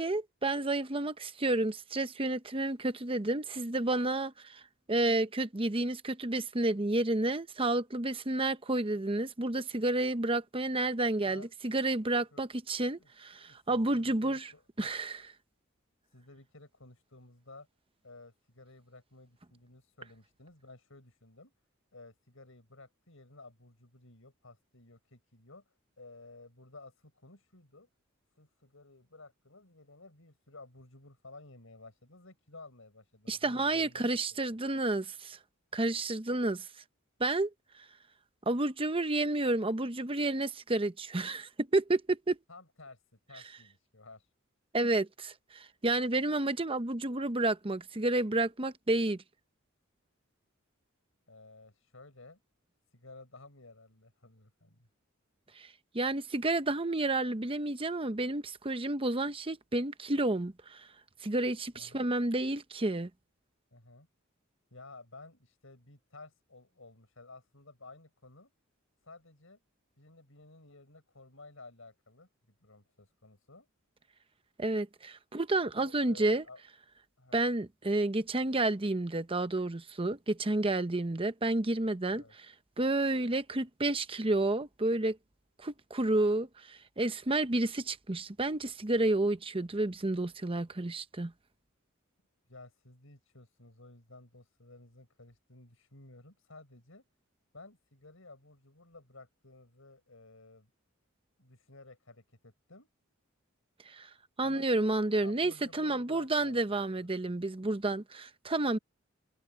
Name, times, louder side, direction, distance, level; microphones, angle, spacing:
voice 1, 0.0-4.6 4.9-14.5 14.8-15.3 33.3-35.4 35.7-36.7 37.2-37.5 38.5-42.4 44.7-49.2 55.6-55.7 55.9-60.9 61.2-63.1 74.6-76.4 77.3-82.2 82.8-85.2 85.6-91.3 103.9-104.1 104.4-108.8, right 2 dB, 25° right, 1.0 m, -30 dB
voice 2, 13.0-14.9 16.1-17.7 18.0-21.5 21.9-25.6 26.0-27.9 28.4-34.1 42.5-44.3 51.3-52.4 52.9-54.9 61.7-62.0 63.7-64.1 64.7-68.5 69.0-69.6 70.0-72.3 72.6-73.7 75.7-76.6 77.2-77.4 81.1-81.3 82.1-82.4 92.5-97.1 97.5-100.7 101.4-102.9 104.4-104.9 105.2-107.4, left 2 dB, 70° left, 6.3 m, -54 dB
head